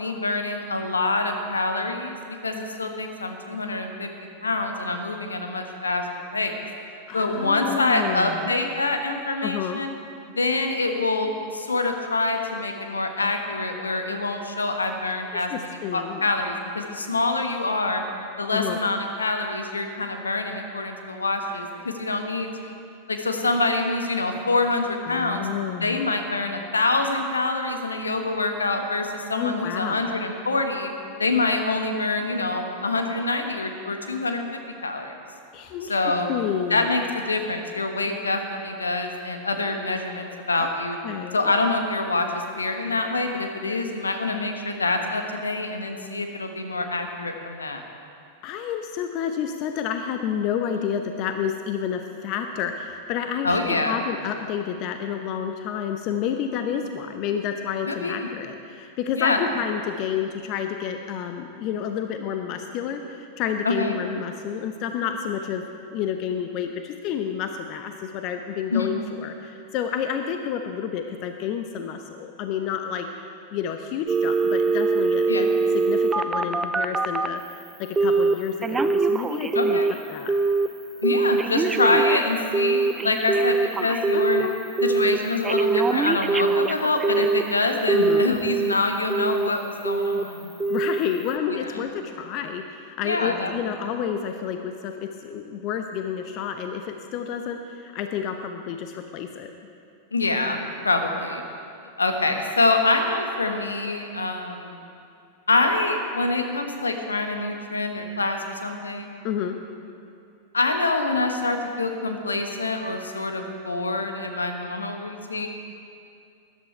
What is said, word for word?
me burning a lot of calories because it still thinks I'm two hundred fifty pounds and I'm moving at a much faster pace. But once I Oh. update that Uh-huh. information, then it will sort of try to make it more accurate where it won't show I've burned past these ca Interesting. calories because the smaller you are, the less Uh-huh. amount of calories you're kind of burning according to the watch face because you don't need to. Like, so somebody who's, you know, four hundred pounds, they Oh. might burn a thousand calories in a yoga workout versus Oh, someone who's one wow. hundred forty, they might only burn, you know, one hundred ninety or or two hundred fifty calories. So, that Interesting. makes a difference. Your weight definitely does and other measurements about you. So, Okay. I don't know if your watch is paired in that way, but if it is, you might wanna make sure that's up to date and then see if it'll be more accurate with that. I am so glad you said that. I had no idea that that was even a factor, but I Oh, actually yeah. haven't updated that in a long time, so maybe that is why. Maybe that's why it's Could be. inaccurate. Because I've been Yeah. trying to gain to try to get, um, you know, a little bit more muscular, trying to gain more Okay. muscle and stuff, not so much of, you know, gaining weight, but just gaining muscle mass is what I've been going Mhm. for. So I I did go up a little bit because I've gained some muscle. I mean, not like, you know, a huge jump, but definitely a Yeah. significant one in comparison to, like, a couple years The number ago. So you maybe called I is do need to up Okay. that. Yeah, the just usual try it and see. Like I said, because your Okay. situation is a There is little different, I normally a don't know if charge it'll for help, and if it does, then Mhm. at least now you'll know what was going on. Right. Well, I mean, it's worth a try. I it's you know, Yeah. always I feel like with stuff, it's worth giving a shot, and if it still doesn't, I think I'll probably just replace it. Yeah, probably. Okay, so I know for me, um, I when it comes to, like, trying a new trend or class or something Mhm. I know when I start to feel complacent or sort of bored in my normal routine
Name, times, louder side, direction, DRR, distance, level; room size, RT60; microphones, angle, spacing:
voice 1, 0.0-2.2 2.4-4.1 4.4-6.1 6.3-6.5 7.1-9.9 10.3-18.0 18.4-22.7 23.1-25.5 25.8-30.9 31.2-35.1 35.9-36.3 36.7-41.0 41.3-47.8 50.7-50.8 53.4-54.0 57.9-58.3 59.1-59.4 63.6-63.9 68.7-68.9 75.3-75.4 79.5-79.9 81.0-84.4 84.8-90.5 91.5-91.9 93.0-93.5 100.1-100.6 100.8-101.4 102.0-104.8 105.5-109.1 110.5-115.5, left 3 dB, 75° left, 5 dB, 1.4 m, -25 dB
voice 2, 7.1-8.5 9.4-9.8 15.3-16.3 18.5-18.8 25.0-26.0 29.4-30.1 35.5-36.0 36.3-36.9 40.5-40.7 41.0-41.5 48.4-73.1 73.5-79.8 80.1-80.3 84.1-84.6 87.9-88.2 90.7-99.5 109.2-109.6, left 8 dB, 40° left, 6 dB, 0.8 m, -30 dB
Telephone, 74.1-77.4 78.0-78.3 78.6-80.0 80.3-80.7 81.0-84.4 84.8-85.2 85.4-87.5 87.9-88.7 89.1-89.5 89.9-90.2 90.6-91.0 91.4-91.5, right 4 dB, 15° right, 0.5 m, -22 dB
20.5 x 11.0 x 4.6 m, 2.5 s
figure-of-eight pair, 90°, 0 cm